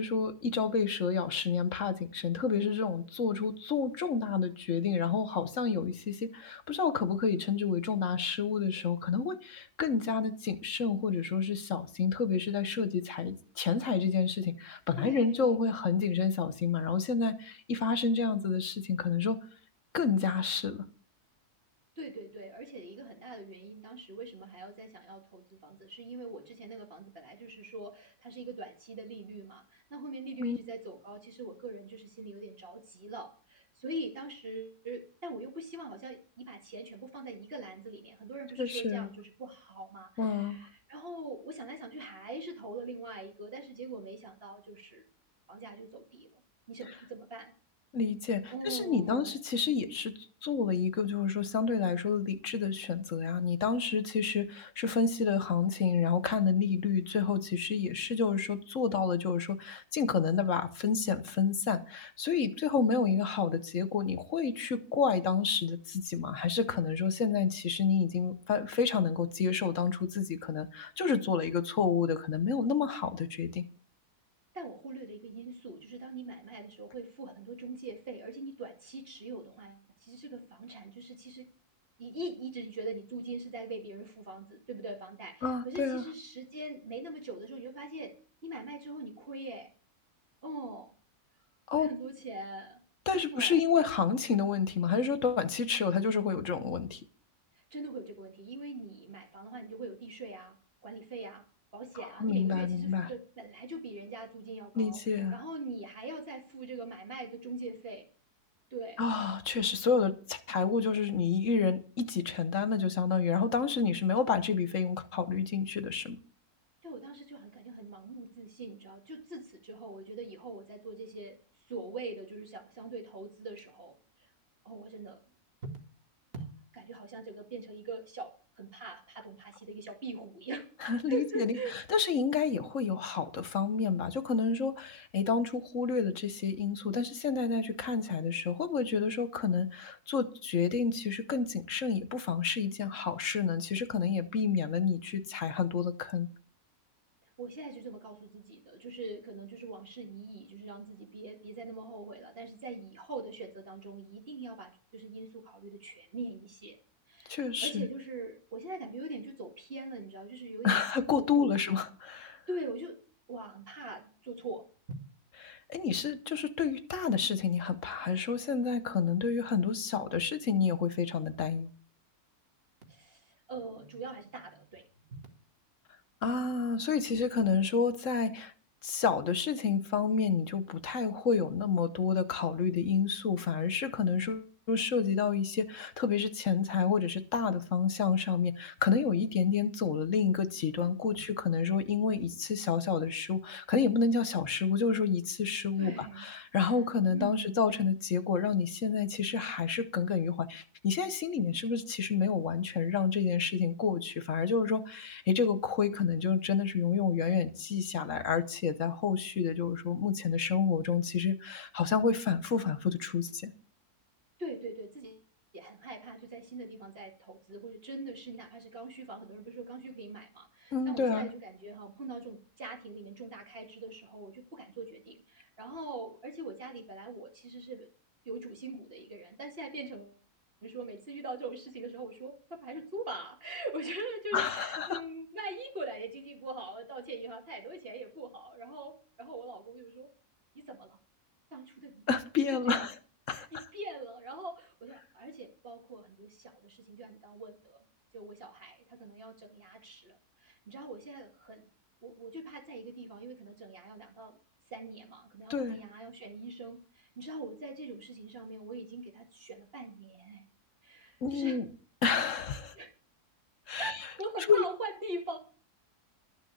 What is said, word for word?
说一朝被蛇咬，十年怕井绳，特别是这种做出做重大的决定，然后好像有一些些不知道可不可以称之为重大失误的时候，可能会更加的谨慎或者说是小心，特别是在涉及财钱财这件事情，本来人就会很谨慎小心嘛，然后现在一发生这样子的事情，可能说更加是了。对对对，而且一个很大的原因，当时为什么还要再想要投资房子，是因为我之前那个房子本来就是说它是一个短期的利率嘛，那后面利率一直在走高，其实我个人就是心里有点着急了，所以当时，但我又不希望好像你把钱全部放在一个篮子里面，很多人不是说这样就是，就是不好嘛，嗯，然后我想来想去还是投了另外一个，但是结果没想到就是房价就走低了，你怎怎么办？理解。但是你当时哦，其实也是做了一个就是说相对来说理智的选择呀，你当时其实是分析了行情，然后看的利率，最后其实也是就是说做到了就是说尽可能的把风险分散，所以最后没有一个好的结果，你会去怪当时的自己吗？还是可能说现在其实你已经非非常能够接受当初自己可能就是做了一个错误的，可能没有那么好的决定？但我忽略了一个因素，就是当你买卖的时候会付很多中介费，而且你短期持有的话，其实这个房产就是其实你一一直觉得你租金是在为别人付房子，对不对？房贷，啊，可是其实对啊。时间没那么久的时候，你就发现你买卖之后你亏哎，哦，亏很哦，多钱，但是不是因哦。为行情的问题吗？还是说短期持有它就是会有这种问题？真的会有这个问题，因为你买房的话，你就会有地税啊、管理费啊、保险啊，你每明白个月其实明白，付的本来就比人家租金要高，理解。然后你还要再付这个买卖的中介费，对，啊，确实，所有的财务就是你一人一己承担的，就相当于，然后当时你是没有把这笔费用考虑进去的，是吗？对我当时就很感觉很盲目自信，你知道，就自此之后，我觉得以后我在做这些所谓的就是相相对投资的时候，哦，我真的感觉好像整个变成一个小很怕怕东怕西的一个小壁虎一样。理解理解，但是应该也会有好的方面吧？就可能说，哎，当初忽略了这些因素，但是现在再去看起来的时候，会不会觉得说，可能做决定其实更谨慎，也不妨是一件好事呢？其实可能也避免了你去踩很多的坑。我现在就这么告诉自己的，就是可能就是往事已矣，就是让自己别别再那么后悔了。但是在以后的选择当中，一定要把就是因素考虑的全面一些。而且确实，就是我现在感觉有点就走偏了，你知道，就是有点过度了是吗？对我就哇很怕做错，哎，你是就是对于大的事情你很怕，还是说现在可能对于很多小的事情你也会非常的担忧？呃，主要还是大的，对。啊，所以其实可能说在小的事情方面，你就不太会有那么多的考虑的因素，反而是可能说涉及到一些，特别是钱财或者是大的方向上面，可能有一点点走了另一个极端。过去可能说因为一次小小的失误，可能也不能叫小失误，就是说一次失误吧，对，然后可能当时造嗯。成的结果，让你现在其实还是耿耿于怀。你现在心里面是不是其实没有完全让这件事情过去，反而就是说，诶，这个亏可能就真的是永永远远记下来，而且在后续的就是说目前的生活中，其实好像会反复反复的出现。对对对，自己也很害怕，就在新的地方再投资，或者真的是哪怕是刚需房，很多人不是说刚需可以买嘛。嗯，对啊，那我现在就感觉哈，碰到这种家庭里面重大开支的时候，我就不敢做决定。然后，而且我家里本来我其实是有主心骨的一个人，但现在变成比如说每次遇到这种事情的时候，我说要不还是租吧。我觉得就是，嗯，万一过两年经济不好，倒欠银行太多钱也不好。然后，然后我老公就说你怎么了？当初的你不变了。是这样的。你变了。然后我说，而且包括很多小的事情，就像你刚刚问的，就我小孩他可能要整牙齿，你知道我现在很，我我就怕在一个地方，因为可能整牙要两到三年嘛，可能要看对，牙，要选医生。你知道我在这种事情上面，我已经给他选了半年，哎，就是嗯，我很怕我换地方。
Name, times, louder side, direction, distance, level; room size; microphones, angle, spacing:
voice 1, 0.0-19.4 19.9-20.8 30.4-30.6 38.6-39.1 40.2-40.6 47.9-50.1 50.4-73.7 85.4-86.0 91.7-91.9 93.1-97.0 102.2-103.1 104.8-105.4 109.0-116.2 130.8-131.6 131.9-146.3 157.3-157.9 160.6-162.4 165.4-171.7 176.2-178.5 178.8-213.5 220.7-221.3 234.3-235.0 242.1-242.9 243.3-243.5 255.5-255.8 261.2-261.7 262.0-262.7 263.7-263.9 264.5-264.6, left 6 dB, 55° left, 1.3 m, -29 dB
voice 2, 15.0-15.5 22.0-45.0 45.5-46.3 46.7-47.5 48.5-49.4 74.5-81.5 82.0-88.1 88.4-89.7 90.4-90.9 91.7-92.8 93.1-93.8 97.7-100.6 100.8-101.5 101.7-105.0 105.3-108.0 108.7-109.1 116.8-121.4 121.7-124.3 124.6-125.2 125.6-125.8 126.3-128.3 128.6-130.7 131.1-131.7 147.4-156.8 157.1-161.5 162.5-163.0 163.3-164.6 172.8-175.3 191.1-191.3 195.8-196.3 197.1-197.6 214.4-215.2 215.5-227.9 228.2-230.2 230.6-240.1 240.5-241.0 241.5-242.0 242.4-242.9 243.4-247.9 248.1-251.6 252.0-254.4 254.7-260.4 260.8-261.6 262.7-262.9 263.8-265.4, right 2 dB, 40° right, 2.6 m, -42 dB
13.0 x 6.3 x 8.3 m
omnidirectional pair, 1.7 m